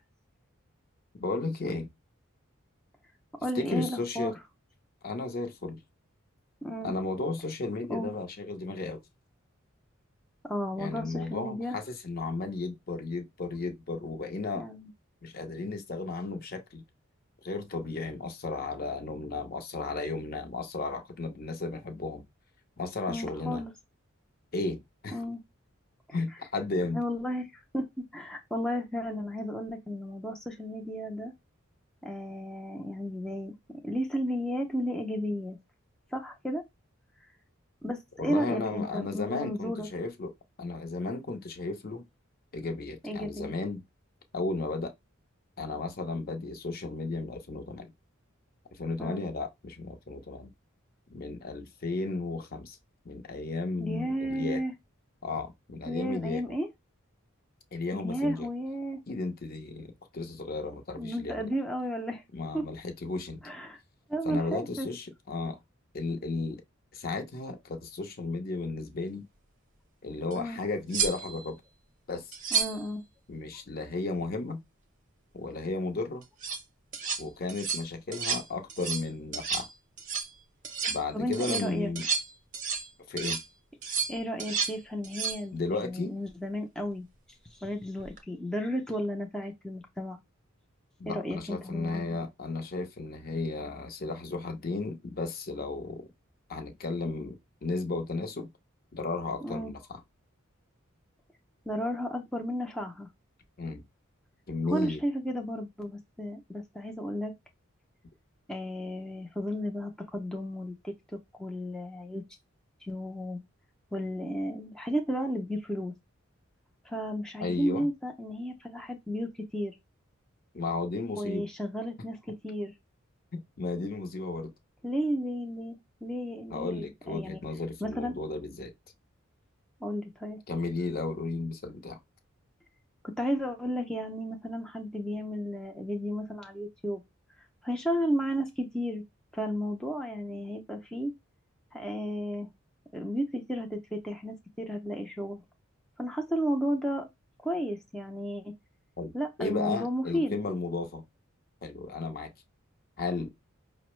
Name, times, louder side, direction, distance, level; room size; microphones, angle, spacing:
voice 1, 1.2-1.9 3.5-4.4 5.0-5.8 6.8-9.0 10.8-14.7 15.2-16.8 17.4-22.2 22.8-23.6 24.5-25.2 26.1-27.0 38.2-40.3 40.6-42.0 42.5-43.8 44.3-44.9 45.6-47.9 48.7-50.5 51.1-52.8 53.0-54.6 55.2-56.4 57.7-58.5 59.1-61.4 62.3-63.4 64.2-65.6 65.9-66.6 66.9-69.2 70.0-71.6 72.1-72.4 73.3-74.6 75.3-76.2 77.2-79.7 80.9-82.1 83.1-83.4 85.5-86.2 91.0-96.1 96.5-98.5 98.9-100.0 103.6-103.8 104.5-105.0 117.4-117.9 120.5-121.5 123.3-124.5 126.5-128.7 130.5-132.0 149.0-149.1 149.4-151.0 151.6-152.3 153.0-153.3, left 3 dB, 45° left, 0.6 m, -34 dB
voice 2, 3.4-4.3 6.6-6.9 7.9-8.1 10.4-11.8 14.6-14.9 23.1-23.7 25.1-25.4 26.9-31.3 32.0-35.6 36.1-36.6 37.8-39.9 43.0-43.5 49.0-49.2 53.8-54.7 55.9-56.7 58.0-59.0 61.0-62.2 62.5-62.6 63.4-63.8 64.1-64.9 70.4-70.6 72.5-73.0 81.1-81.9 84.1-87.0 87.5-90.2 91.0-92.2 99.4-99.7 101.7-103.1 104.7-107.3 108.5-110.9 111.4-112.2 112.9-113.4 113.9-115.9 116.8-119.7 121.2-122.7 124.8-125.8 126.0-127.4 127.8-128.1 129.8-130.4 133.2-137.0 137.6-139.0 139.3-141.1 141.7-142.5 142.9-145.4 146.0-147.1 147.4-148.5 149.1-150.3, equal, 5° left, 0.4 m, -33 dB
sound 1, 70.3-70.4 70.9-71.5 72.3-72.9 76.2-76.6 76.9-77.2 77.5-77.8 78.1-78.4 78.7-79.1 79.3-79.7 80.0-80.3 80.6-81.0 81.3-82.9 83.2-83.4 83.8-84.8 85.0-85.4 88.0-88.2, right 6 dB, 40° right, 0.7 m, -31 dB
5.1 x 2.0 x 3.0 m
head